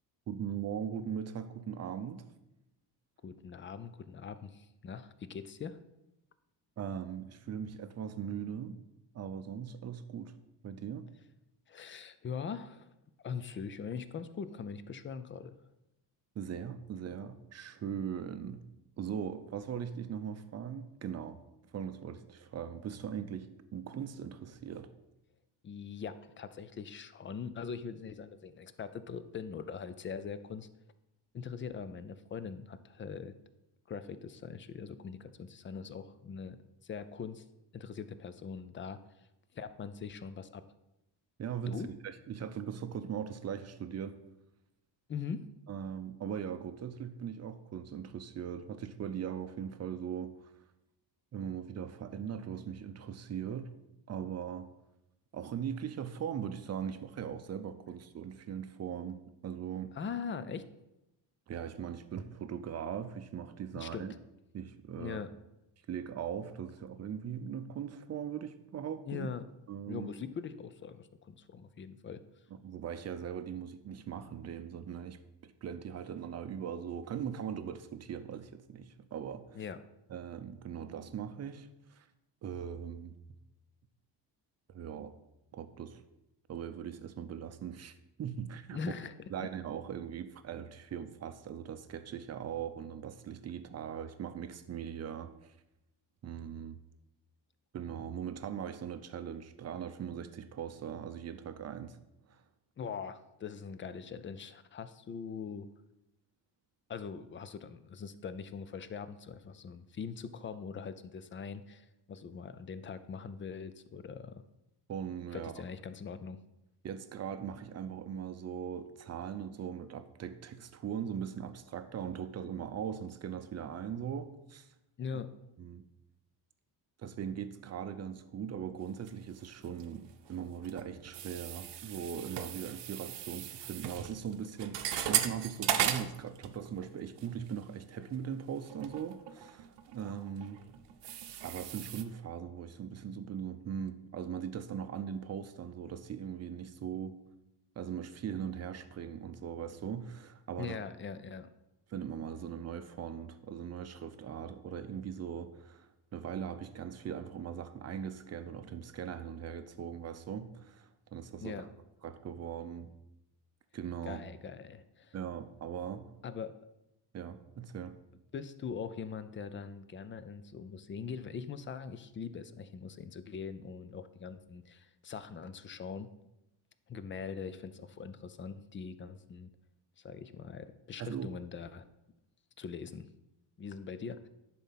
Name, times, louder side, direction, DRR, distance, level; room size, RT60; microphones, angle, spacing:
voice 1, 0.3-2.2 6.8-8.8 9.1-10.3 10.6-11.1 16.4-18.6 19.0-21.4 21.7-24.9 41.4-44.2 45.7-50.3 51.3-53.7 54.1-54.7 55.3-59.9 61.5-64.1 64.5-65.2 65.9-69.3 69.7-70.1 72.6-79.4 80.1-82.1 82.4-83.2 84.7-85.1 85.5-86.0 86.5-88.8 89.3-95.5 96.2-96.8 97.7-102.0 102.3-102.4 114.9-115.5 116.8-124.7 125.6-125.8 127.0-140.6 141.4-147.2 147.8-150.8 151.9-161.7 162.0-162.9 163.7-164.2 165.1-166.1 167.1-168.0 181.0-181.3, right 8 dB, 35° right, 10 dB, 0.6 m, -40 dB
voice 2, 3.2-5.8 11.7-12.9 13.2-15.6 25.6-30.7 31.3-33.3 33.9-36.6 36.8-37.4 37.7-39.0 39.5-40.6 41.7-41.9 45.1-45.5 59.9-60.7 63.7-64.1 65.0-65.3 69.1-69.4 69.9-72.2 79.5-79.8 88.7-89.1 89.4-89.5 102.8-105.7 106.9-114.4 115.3-116.4 125.0-125.3 150.6-151.5 161.4-161.7 164.1-165.1 166.2-166.5 168.3-176.1 176.9-179.5 180.0-181.8 182.6-183.1 183.6-184.3, left 6 dB, 30° left, 13 dB, 0.4 m, -42 dB
sound 1, 129.1-130.0 130.3-136.9 137.2-137.5 138.0-138.1 138.6-142.0, right 11 dB, 70° right, 0.8 m, -37 dB
10.5 x 4.3 x 5.7 m, 0.89 s
cardioid pair, 150°, 43 cm